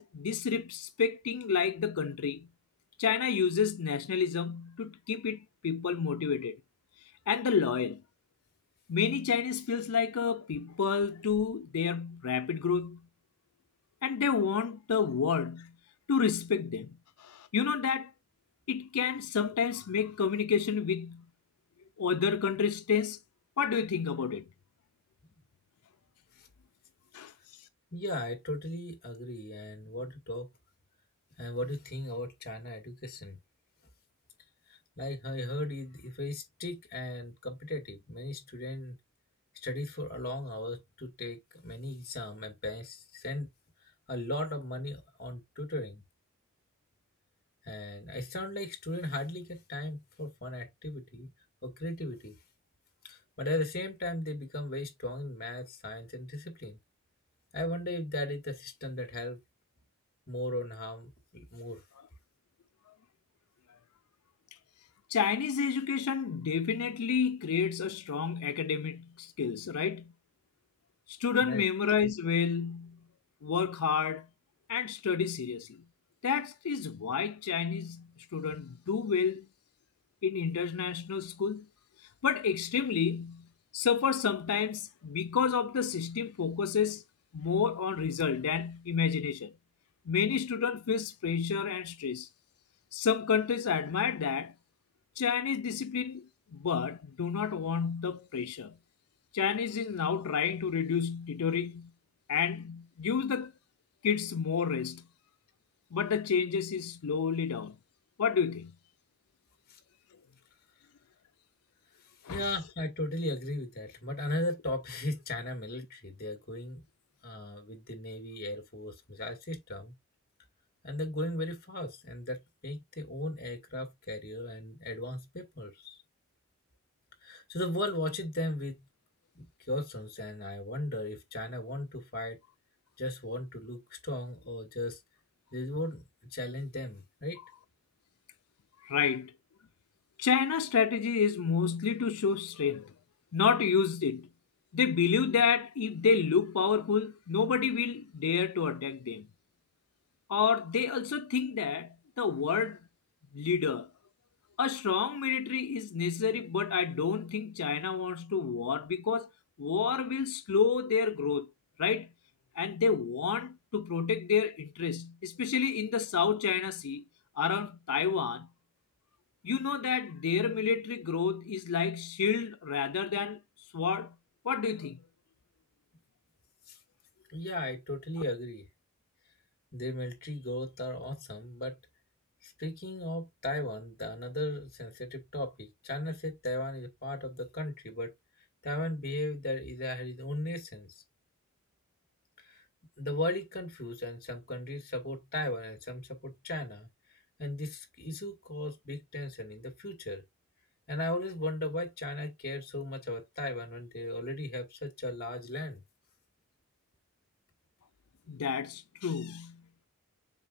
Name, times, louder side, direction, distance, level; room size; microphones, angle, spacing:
voice 1, 0.0-2.5 3.0-6.6 7.0-8.0 8.9-13.1 14.0-15.8 16.1-18.1 18.7-21.3 22.0-23.2 23.6-24.4 27.1-27.7 65.1-70.1 71.1-73.0 73.4-74.3 74.7-75.8 76.2-79.5 80.2-81.7 82.0-83.5 83.7-87.0 87.3-89.5 90.1-92.3 92.9-94.5 95.2-98.8 99.3-101.9 102.3-103.5 104.0-105.1 105.9-107.8 108.2-108.7 112.2-112.4 138.8-139.3 140.2-142.9 143.3-144.3 144.7-149.3 150.3-152.8 153.3-153.9 154.6-159.3 159.6-161.5 161.8-162.1 162.6-167.0 167.4-168.5 169.4-173.4 173.7-174.2 174.4-175.0 208.3-209.9, left 6 dB, 90° left, 0.5 m, -30 dB
voice 2, 27.9-30.5 31.4-33.4 34.7-39.0 39.5-43.5 44.1-46.0 47.6-51.3 51.6-52.4 53.0-56.8 57.5-59.4 60.3-61.8 71.4-71.6 109.7-109.8 112.3-116.8 117.2-120.0 120.8-126.0 127.2-128.8 129.3-132.4 133.0-135.0 135.5-136.0 136.3-137.4 176.7-176.8 177.3-178.7 179.7-181.8 182.4-188.1 188.6-191.0 192.4-192.6 193.0-200.2 200.9-205.8, left 1 dB, 45° left, 2.1 m, -37 dB
7.2 x 5.1 x 2.6 m
head